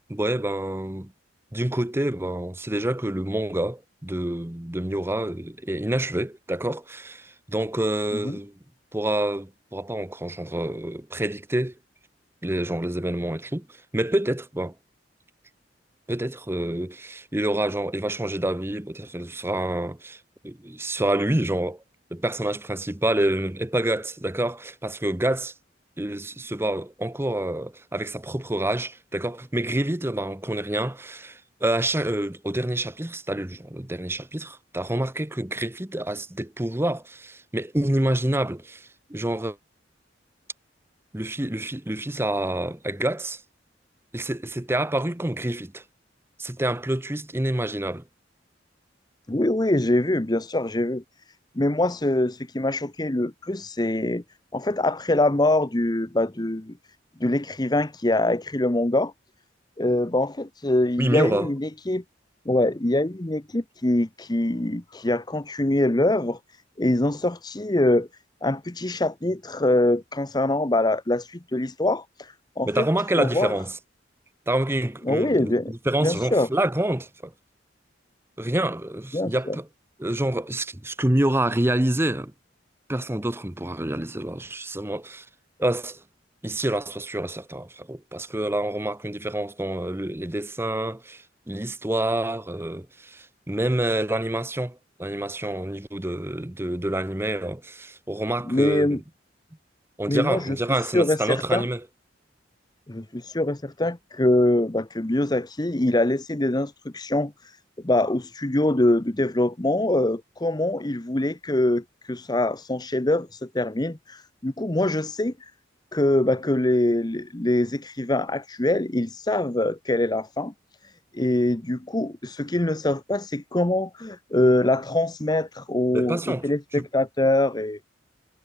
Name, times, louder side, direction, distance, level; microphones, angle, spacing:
voice 1, 0.1-1.1 1.5-8.5 8.9-11.7 12.4-14.7 16.1-21.8 22.1-25.5 26.0-39.6 41.1-43.4 44.1-45.8 46.4-48.0 61.0-61.5 72.6-73.8 74.5-77.3 78.4-79.7 80.0-82.3 82.9-85.3 85.6-86.0 86.4-99.0 100.0-101.8 125.9-126.5 126.7-126.9, right 1 dB, 15° right, 0.9 m, -27 dB
voice 2, 49.3-51.0 51.6-54.2 54.5-56.7 57.2-59.1 59.8-62.0 62.5-66.4 66.8-68.1 68.4-72.9 73.2-73.5 75.1-75.7 76.0-76.5 79.1-79.6 98.5-99.0 100.1-101.7 102.9-107.6 107.8-115.5 115.9-120.5 120.8-127.8, left 1 dB, 20° left, 1.0 m, -24 dB
head